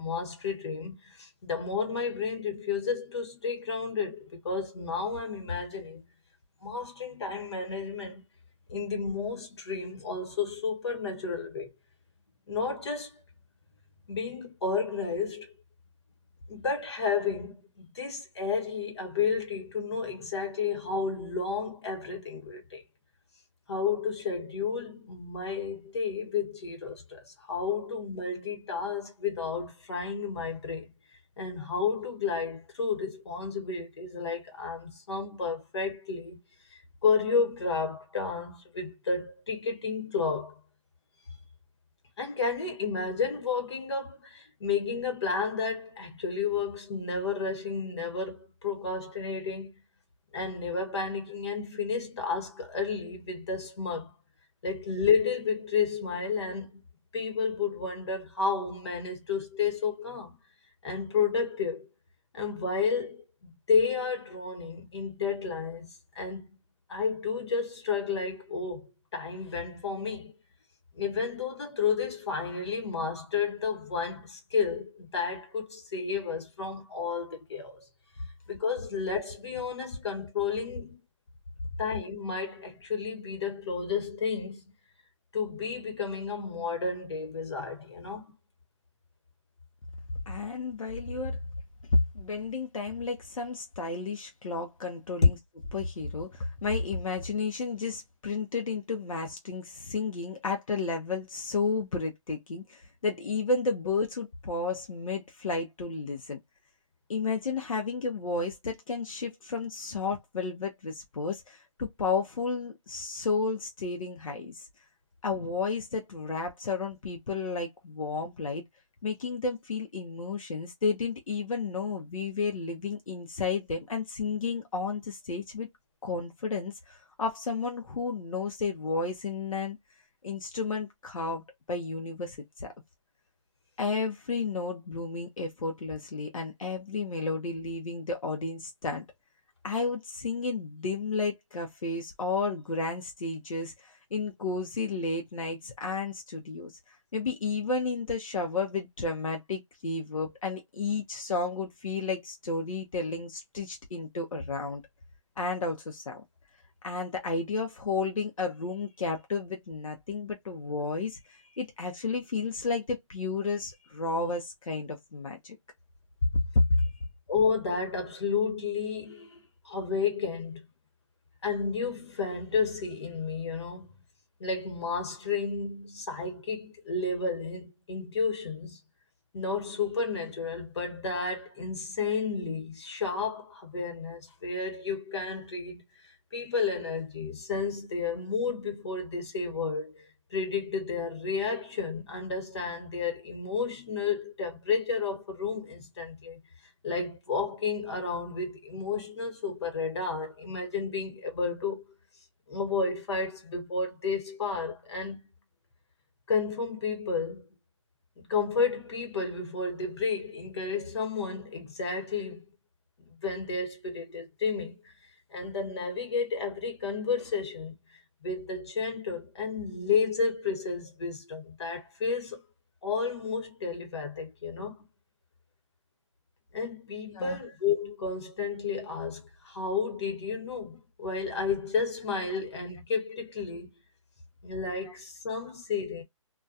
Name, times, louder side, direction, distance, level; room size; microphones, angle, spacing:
voice 1, 0.0-6.1 6.6-8.2 8.7-11.7 12.5-13.2 14.1-15.5 16.5-22.8 23.7-30.9 31.4-36.4 37.0-40.6 42.2-49.7 50.3-54.1 54.6-56.8 57.1-60.4 60.8-61.9 62.3-66.4 66.9-70.4 70.9-77.8 78.5-81.0 81.8-84.6 85.3-88.3 167.3-170.6 171.4-173.9 174.4-178.8 179.3-185.8 186.3-196.4 196.8-201.8 202.5-205.2 206.3-207.5 208.2-212.4 213.1-214.9 215.3-217.7 218.2-222.4 222.8-224.8 226.5-233.7 234.4-236.0, left 5 dB, 55° left, 1.1 m, -31 dB
voice 2, 90.3-91.4 92.1-95.4 95.7-106.4 107.1-114.7 115.2-118.6 119.0-125.7 126.0-129.8 130.2-131.4 131.7-132.7 133.8-139.0 139.6-146.7 147.1-154.8 155.4-156.2 156.8-165.6 166.3-166.4 166.7-166.9 227.1-227.4 234.9-235.0, left 4 dB, 85° left, 0.6 m, -32 dB
2.3 x 2.2 x 2.5 m
hypercardioid pair, 160°, 17 cm